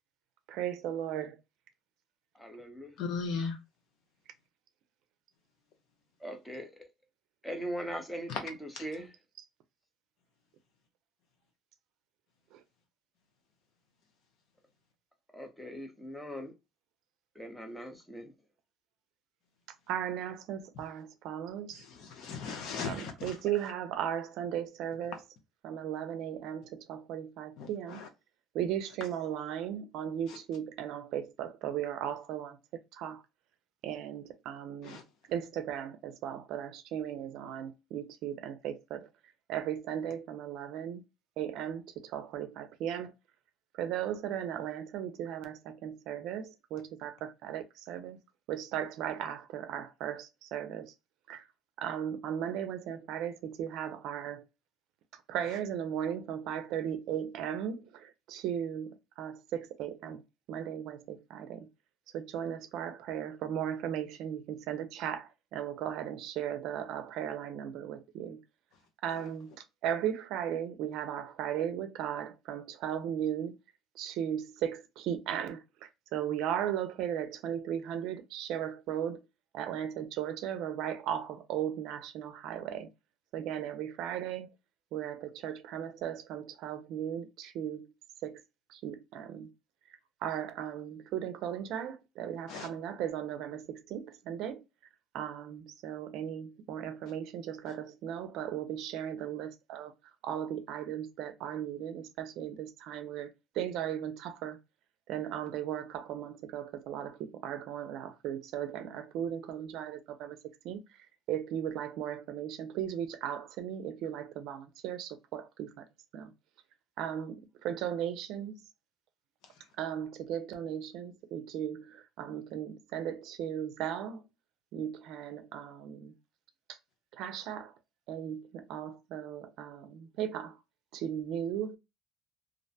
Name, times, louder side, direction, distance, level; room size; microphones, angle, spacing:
voice 1, 0.6-1.2 19.9-21.8 22.8-25.2 25.6-28.0 28.5-32.6 32.9-33.2 33.8-35.0 35.3-39.1 39.5-41.0 41.4-43.1 43.8-48.2 48.5-50.9 51.3-51.4 51.8-54.4 55.3-60.2 60.5-61.7 62.1-68.4 69.0-69.5 69.8-73.6 74.0-75.6 76.1-79.2 79.5-82.9 83.3-84.5 84.9-87.9 88.2-88.4 88.7-89.5 90.2-94.6 95.1-99.9 100.2-103.3 103.6-104.6 105.1-110.4 110.6-110.8 111.3-115.8 116.1-116.3 117.0-118.6 119.8-124.2 124.7-126.1 127.2-127.7 128.1-130.5 130.9-131.8, right 9 dB, 70° right, 0.4 m, -36 dB
voice 2, 2.4-2.9 6.2-6.7 7.4-9.1 15.3-16.5 17.4-18.3, right 1 dB, 5° left, 0.7 m, -40 dB
voice 3, 3.0-3.6 8.8-8.9 21.7-23.4 27.6-28.1 30.3-30.4 34.8-35.0 69.1-69.2 92.5-92.7 97.7-97.8, left 5 dB, 70° left, 0.7 m, -38 dB
2.5 x 2.1 x 2.6 m
cardioid pair, 125°, 0 cm